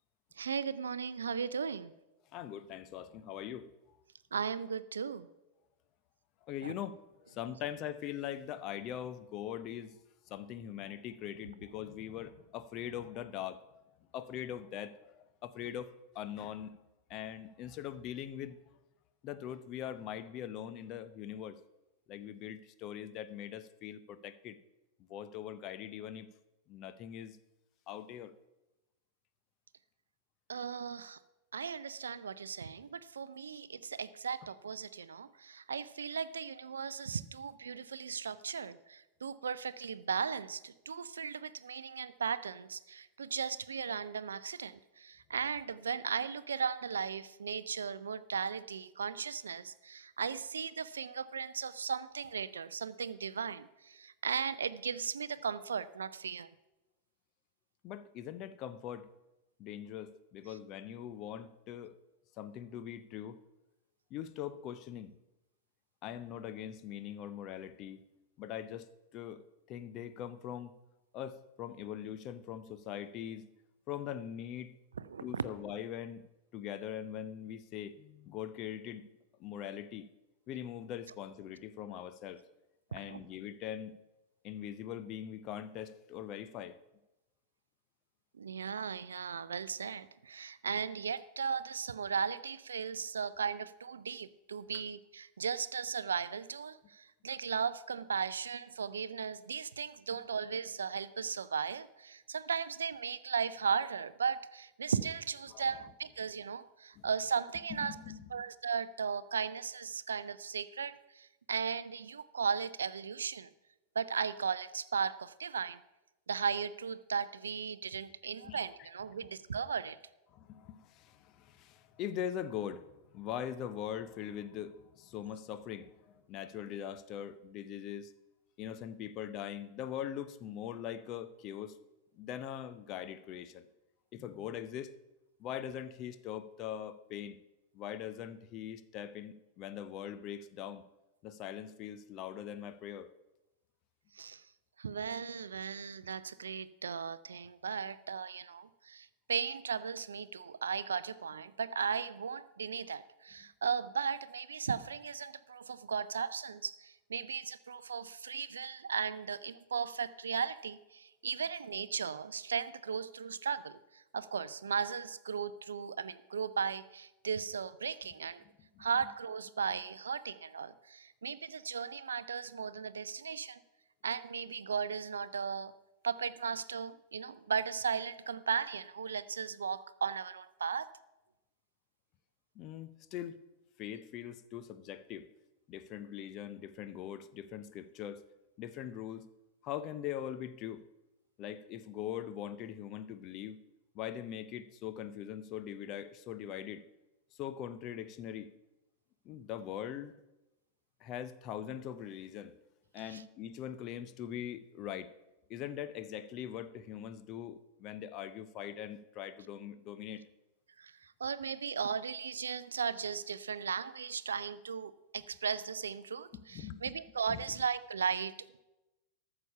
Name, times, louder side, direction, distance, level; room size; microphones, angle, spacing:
voice 1, 0.4-1.9 4.3-5.3 6.6-6.7 30.5-31.2 31.5-56.5 75.0-75.4 82.9-83.2 88.3-108.0 108.3-113.5 114.0-115.8 116.3-120.0 144.1-144.5 144.8-168.4 168.8-173.6 174.0-175.7 176.0-180.9 203.1-203.2 210.8-218.4, right 6 dB, 70° right, 0.4 m, -36 dB
voice 2, 2.3-3.7 6.4-7.0 7.2-9.9 10.3-13.6 14.1-16.8 17.1-18.6 19.2-21.6 22.1-24.6 25.1-26.3 26.7-27.4 27.9-28.3 57.8-59.1 59.6-62.0 62.4-63.4 64.1-65.1 66.0-68.0 68.4-69.4 69.7-70.7 71.1-73.5 73.9-74.7 75.2-76.2 76.5-79.1 79.4-80.1 80.5-82.4 82.9-84.0 84.4-86.8 105.5-105.8 107.7-108.3 118.4-118.9 120.3-122.9 123.1-128.1 128.6-131.8 132.2-133.7 134.1-134.9 135.4-137.4 137.7-140.8 141.2-143.1 168.8-168.9 182.6-183.4 183.8-185.3 185.7-188.2 188.6-189.2 189.6-190.8 191.4-193.6 193.9-196.8 197.4-198.5 199.2-200.2 201.0-202.5 202.9-205.1 205.5-210.3 216.3-216.9 217.3-217.4, left 10 dB, 40° left, 0.7 m, -42 dB
13.5 x 6.9 x 5.5 m
figure-of-eight pair, 90°, 0 cm